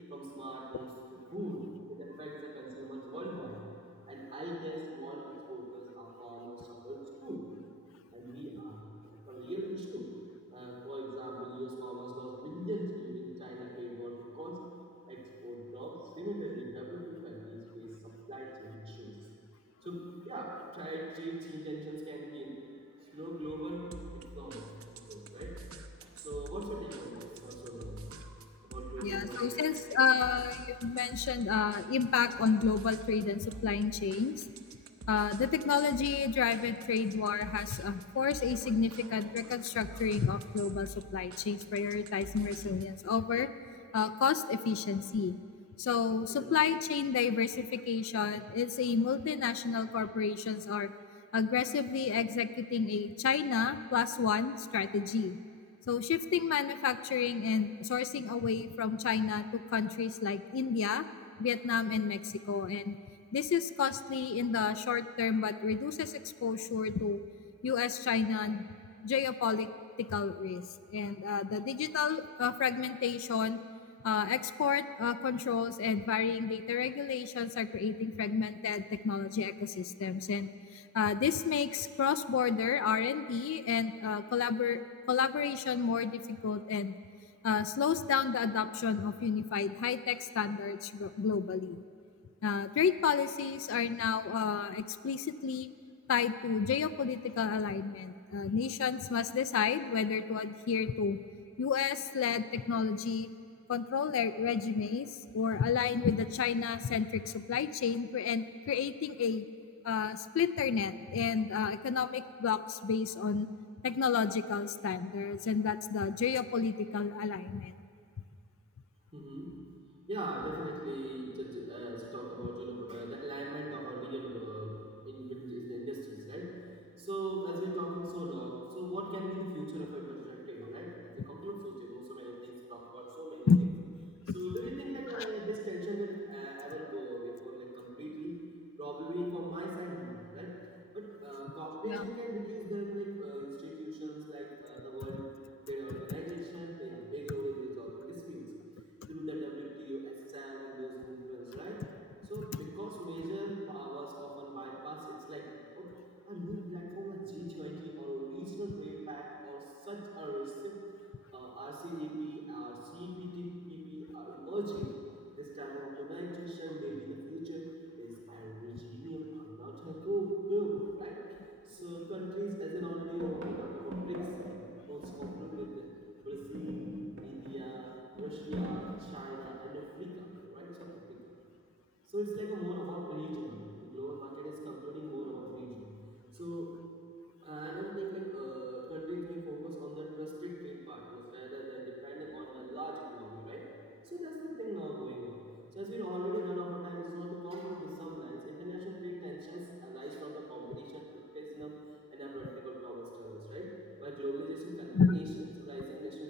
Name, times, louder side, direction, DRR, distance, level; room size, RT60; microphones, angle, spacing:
voice 1, 0.1-3.6 4.1-7.5 8.1-8.8 9.3-10.1 10.5-14.7 15.0-19.1 19.8-22.5 23.0-25.6 26.0-28.3 28.6-29.6 35.6-35.7 44.6-44.7 46.3-46.5 119.1-119.6 120.1-124.8 125.0-126.6 127.0-133.5 134.3-138.5 138.8-140.6 140.9-145.3 145.7-148.5 149.1-151.8 152.3-156.0 156.3-160.8 161.3-164.9 165.4-171.2 171.6-174.4 174.9-175.8 176.2-176.9 177.2-181.3 182.1-186.0 186.3-186.7 187.4-193.6 194.0-195.4 195.7-201.8 202.1-203.7 204.0-206.2, right 1 dB, 30° right, -4 dB, 2.8 m, -41 dB
sound 1, 23.9-43.0, right 2 dB, 80° right, 0.8 m, -48 dB
voice 2, 29.0-34.5 35.1-43.5 43.9-45.4 45.8-50.9 51.3-55.4 55.9-61.1 61.4-63.0 63.3-67.2 67.6-68.6 69.0-69.7 70.0-70.6 70.9-73.6 74.0-84.8 85.1-86.9 87.4-91.8 92.4-95.7 96.1-101.2 101.6-103.3 103.7-105.1 105.3-109.4 109.8-113.5 113.8-117.7 133.5-133.6 134.3-134.4 135.1-135.3 141.9-142.1 152.4-152.5 204.9-205.1, left 6 dB, 65° left, 15 dB, 0.4 m, -31 dB
sound 2, 171.4-171.5 171.9-172.5 172.8-175.9 176.2-179.8 180.8-181.3, equal, 55° right, 2.2 m, -43 dB
14.0 x 6.8 x 9.2 m, 2.4 s
head